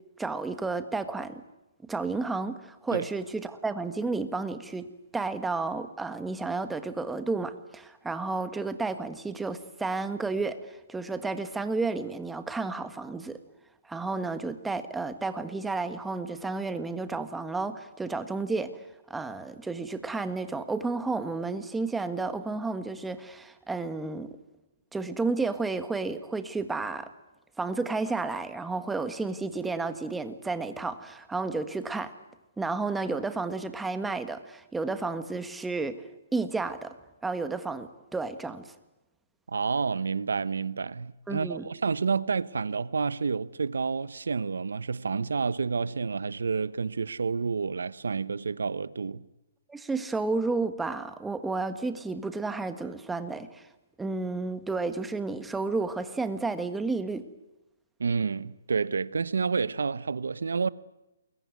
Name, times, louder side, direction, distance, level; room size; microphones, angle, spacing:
voice 1, 0.2-1.4 1.8-13.4 13.9-18.8 19.1-24.3 24.9-27.1 27.6-32.1 32.6-36.0 36.3-36.9 37.2-38.7 41.3-41.7 49.7-53.7 54.0-57.3, right 3 dB, 5° right, 1.5 m, -32 dB
voice 2, 39.5-49.2 58.0-60.7, right 5 dB, 90° right, 1.0 m, -29 dB
28.5 x 22.0 x 9.5 m
hypercardioid pair, 150°, 0 cm